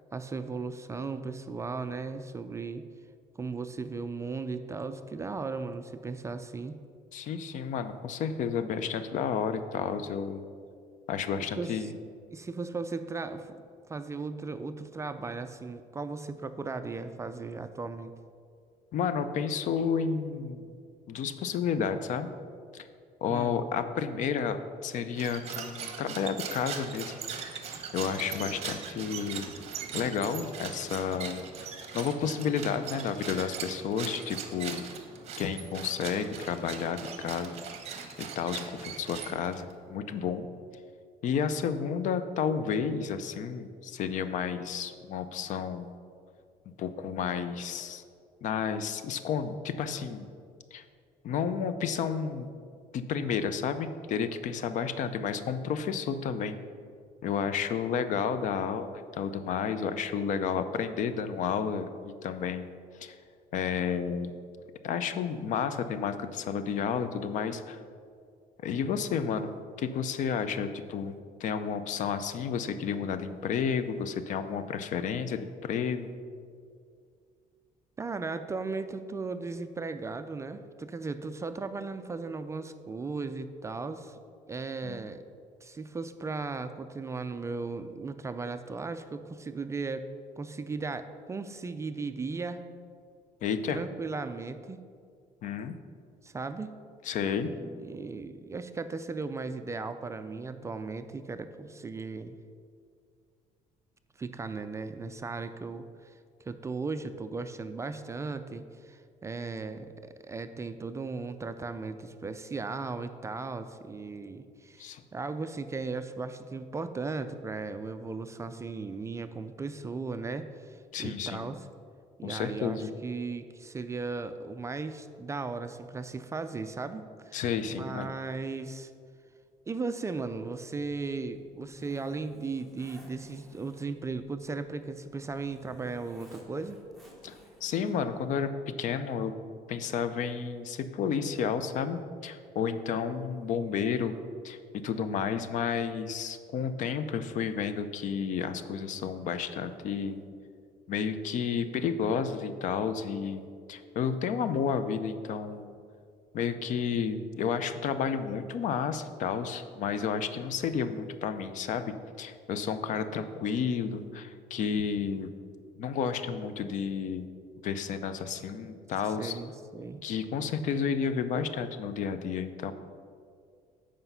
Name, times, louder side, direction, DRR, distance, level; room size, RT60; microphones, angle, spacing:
voice 1, 0.1-2.8 3.4-6.8 11.6-11.9 12.3-13.6 13.9-18.1 23.3-23.6 78.0-84.2 84.5-85.2 85.6-90.1 90.4-92.6 93.7-94.9 96.2-96.7 97.4-102.4 104.2-106.1 106.5-121.6 122.2-127.4 127.7-128.9 129.7-136.8 169.2-170.0, right 4 dB, 20° right, 10 dB, 0.3 m, -37 dB
voice 2, 7.1-10.4 11.1-11.9 18.9-20.7 21.1-22.3 22.7-22.9 23.2-27.2 27.9-29.5 29.9-34.9 35.4-37.6 38.4-40.5 41.2-45.9 46.8-48.0 48.4-50.3 50.7-50.8 51.2-52.5 52.9-56.6 57.2-62.7 63.0-63.1 63.5-64.3 64.8-67.8 68.6-71.1 71.4-76.1 84.8-85.1 93.4-93.8 95.4-95.7 97.0-97.5 114.8-115.0 120.9-121.5 122.2-122.9 127.3-128.1 137.2-138.5 138.8-139.3 139.7-144.2 144.4-144.6 144.8-150.2 150.9-153.4 153.7-155.7 156.3-165.3 165.8-167.3 167.6-169.4 170.0-172.7, left 7 dB, 60° left, 11 dB, 0.5 m, -31 dB
sound 1, 25.1-39.7, right 6 dB, 45° right, 0.9 m, -40 dB
Zipper (clothing), 130.8-138.2, equal, ahead, 1.5 m, -56 dB
8.0 x 5.0 x 5.5 m, 2.2 s
cardioid pair, 125°, 15 cm